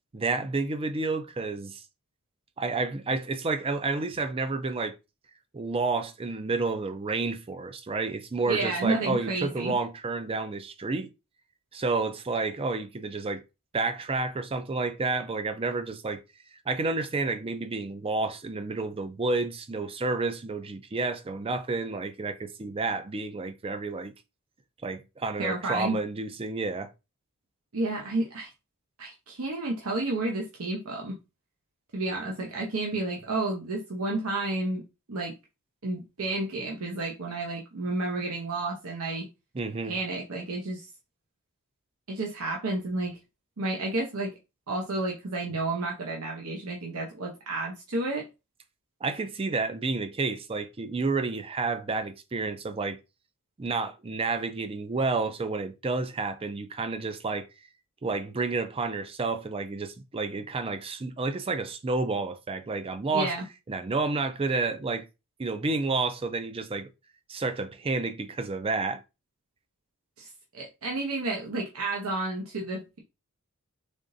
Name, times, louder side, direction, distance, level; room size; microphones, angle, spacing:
voice 1, 0.1-1.8 2.6-5.0 5.5-11.1 11.7-13.4 13.7-16.2 16.7-24.1 24.8-26.9 39.5-39.9 49.0-53.0 53.6-57.5 58.0-63.3 63.7-65.1 65.4-66.9 67.3-69.0, right 3 dB, 25° right, 0.4 m, -30 dB
voice 2, 8.4-9.7 25.4-26.0 27.7-28.5 29.0-31.1 31.9-34.8 35.1-35.3 35.8-39.3 39.8-40.9 42.1-43.1 43.6-44.3 44.7-48.2 63.1-63.4 70.2-70.3 70.5-73.0, right 2 dB, 70° right, 0.8 m, -31 dB
3.7 x 3.6 x 2.6 m
head